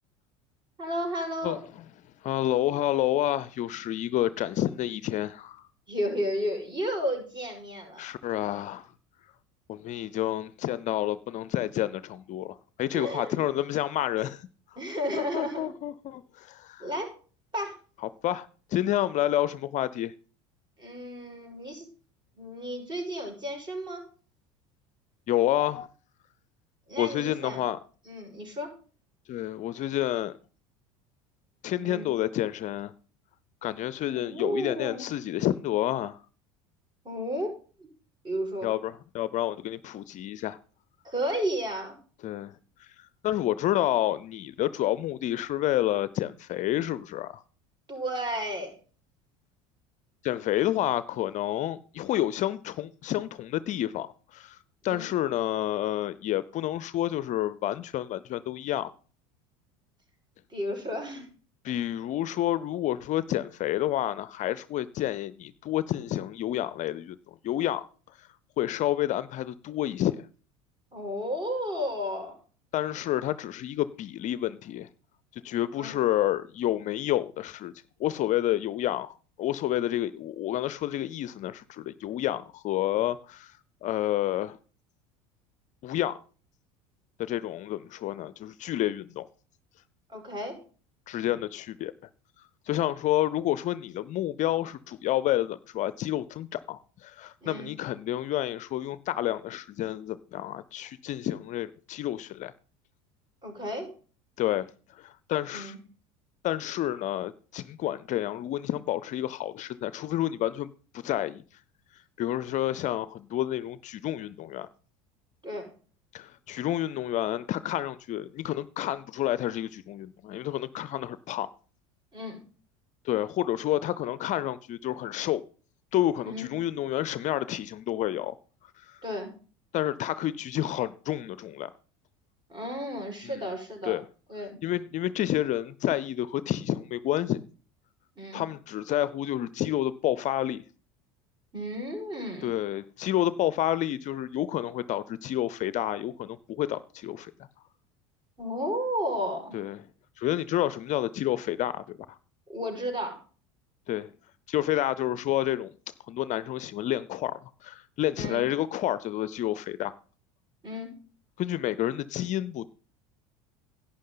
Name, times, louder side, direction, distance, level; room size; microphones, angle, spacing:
voice 1, 0.8-1.6 5.9-8.0 12.9-13.4 14.8-15.7 16.8-17.1 17.5-17.8 20.8-21.9 22.4-24.0 26.9-27.6 28.1-28.7 31.8-32.1 34.1-35.1 37.0-37.5 37.8-37.9 38.2-38.7 41.0-42.0 47.9-48.7 54.8-55.1 60.5-61.3 70.9-72.3 75.8-76.1 90.1-90.6 97.4-97.7 103.4-103.9 105.5-105.8 115.4-115.7 122.1-122.4 126.2-126.5 129.0-129.4 132.5-133.9 134.3-134.6 138.2-138.4 141.5-142.6 148.4-149.6 152.5-153.1 158.2-158.5 160.6-160.9, equal, 25° right, 5.4 m, -33 dB
voice 2, 2.2-5.7 8.0-8.9 9.7-14.5 15.1-16.9 18.2-20.1 25.3-25.9 27.0-27.8 29.3-30.4 31.6-32.9 33.6-36.2 38.6-40.6 42.2-42.5 42.8-47.4 50.2-54.6 54.8-58.9 61.6-67.9 68.2-68.3 68.6-70.3 72.7-74.9 75.3-77.7 78.0-83.6 83.8-84.6 85.8-86.2 87.2-89.3 91.1-91.9 92.7-102.5 104.4-104.7 104.9-105.7 106.4-111.4 112.2-114.7 116.1-121.5 123.0-125.4 125.9-128.3 128.9-129.0 129.7-131.7 133.2-133.5 133.8-134.0 134.6-137.4 138.3-140.6 142.4-147.3 149.5-149.8 150.2-152.0 153.9-154.1 154.5-155.7 156.1-159.9 161.4-162.7, left 13 dB, 45° left, 0.5 m, -29 dB
11.5 x 10.0 x 3.9 m
hypercardioid pair, 80°, 17 cm